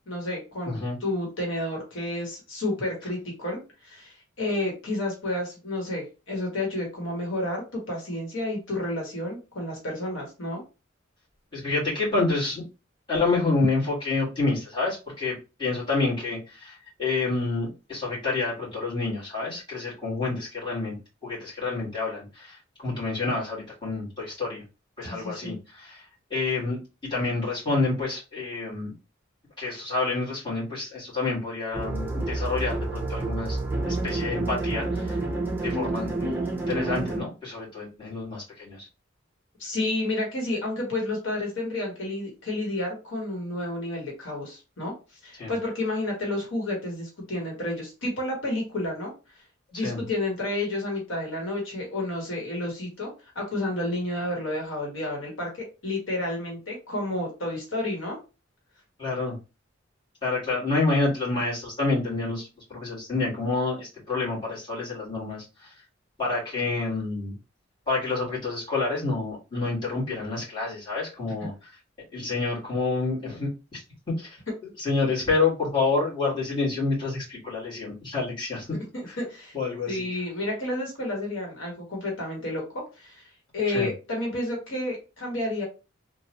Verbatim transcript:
no sé, con Ujú. tu tenedor que es súper crítico, eh, quizás puedas, no sé, eso te ayude como a mejorar tu paciencia y tu relación con las personas, ¿no? Pues fíjate que pronto es a lo mejor un enfoque optimista, ¿sabes? Porque pienso también que em, esto afectaría de pronto a los niños, ¿sabes? Crecer con juguetes que realmente, juguetes que realmente hablan, como tú mencionabas ahorita con Toy Story, pues Sí, algo sí, así. sí. Em, y también responden, pues, em, que estos hablen y responden, pues esto también podría desarrollar de pronto alguna especie de empatía de formas muy interesantes, ¿no? Pues sobre todo en en los más pequeños. Sí, mira que sí, aunque pues los padres tendrían que, li- que lidiar con un nuevo nivel de caos, ¿no? Sí, Pues porque imagínate los juguetes discutiendo entre ellos, tipo la película, ¿no? sí, Discutiendo entre ellos a mitad de la noche, o no sé, el osito acusando al niño de haberlo dejado olvidado en el parque, literalmente como Toy Story, ¿no? claro. Claro, claro. No, imagínate, los maestros también tendrían, los, los profesores tendrían como este problema para establecer las normas para que, mm, para que los objetos escolares no, no interrumpieran las clases, ¿sabes? Como el señor, como, señor, espero, por favor, guarde silencio mientras explico la lección, la lección, o algo así. Sí, mira que las escuelas serían algo completamente loco. Sí, Eh, también pienso que cambiaría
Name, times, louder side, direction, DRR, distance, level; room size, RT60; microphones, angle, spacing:
voice 1, 0.1-10.6 25.1-25.6 39.6-44.9 45.2-49.1 49.7-53.1 53.3-58.2 78.9-79.6 79.9-83.2 83.5-85.6, left 1 dB, 80° left, -1 dB, 1.2 m, -30 dB
voice 2, 0.6-1.0 11.5-12.6 13.1-20.9 21.2-24.6 25.0-26.0 26.3-28.9 29.6-33.6 33.9-35.2 35.6-36.4 36.7-38.9 45.4-45.5 49.8-50.0 59.0-59.4 60.2-65.7 66.2-67.4 67.9-71.5 72.1-73.8 74.2-74.4 74.8-78.6 79.1-79.2 79.5-80.0 83.7-83.9, left 3 dB, 25° left, -7 dB, 1.6 m, -28 dB
sound 1, 31.7-37.2, right 2 dB, 10° right, 0.5 m, -29 dB
3.0 x 2.2 x 2.8 m, 0.30 s
head